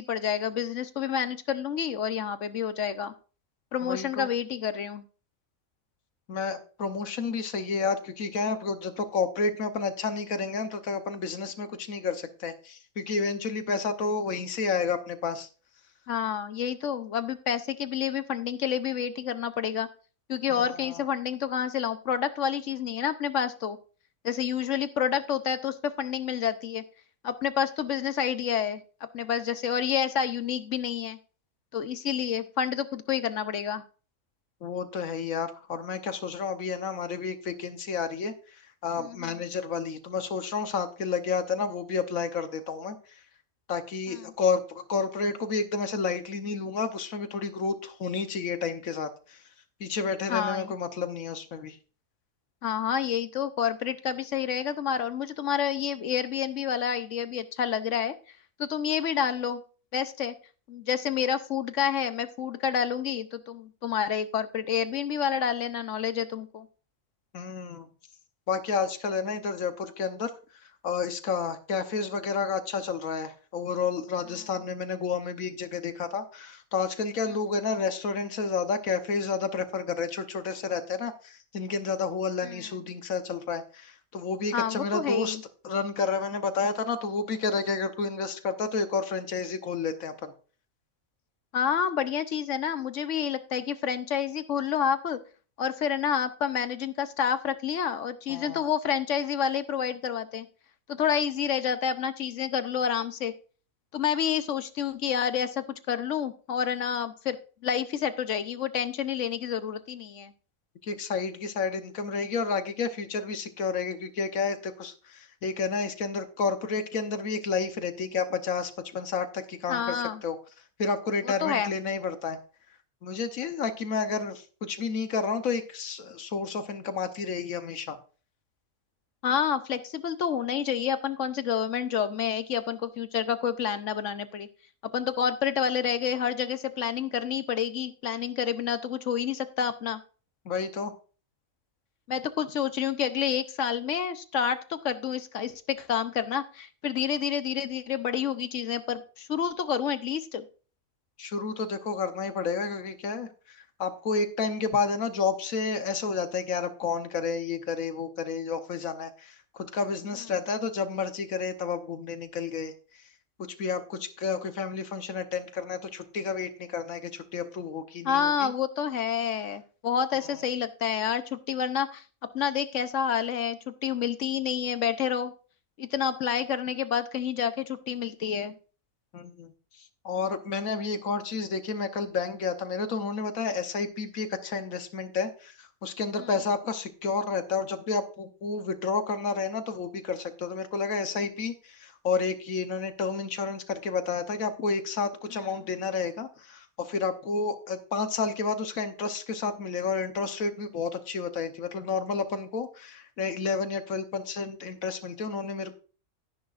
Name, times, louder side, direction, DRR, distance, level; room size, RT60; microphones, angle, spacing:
voice 1, 0.0-3.1 3.7-5.0 16.1-19.9 20.3-23.8 24.2-26.8 27.2-28.8 29.1-31.2 31.7-33.8 39.0-39.3 44.1-44.2 50.3-50.7 52.6-58.1 58.6-59.6 59.9-60.3 60.7-66.7 82.4-82.6 84.5-85.4 91.5-95.2 95.6-100.5 100.9-103.3 103.9-107.4 107.6-110.3 119.7-120.2 121.4-121.7 129.2-134.5 134.9-140.0 142.1-150.4 168.0-175.3 175.8-178.5 186.2-186.3, left 8 dB, 65° left, 11 dB, 1.1 m, -29 dB
voice 2, 3.8-4.3 6.3-15.5 20.5-21.0 34.6-38.3 38.8-43.2 43.7-49.4 49.8-51.8 67.3-67.9 68.5-70.3 70.8-85.4 85.6-90.3 98.3-98.7 110.8-120.4 120.8-122.4 123.0-128.0 140.4-140.9 151.2-162.7 163.4-168.5 179.1-179.5 179.8-205.7, left 5 dB, 90° left, 9 dB, 1.4 m, -30 dB
13.0 x 10.5 x 2.5 m, 0.38 s
omnidirectional pair, 1.4 m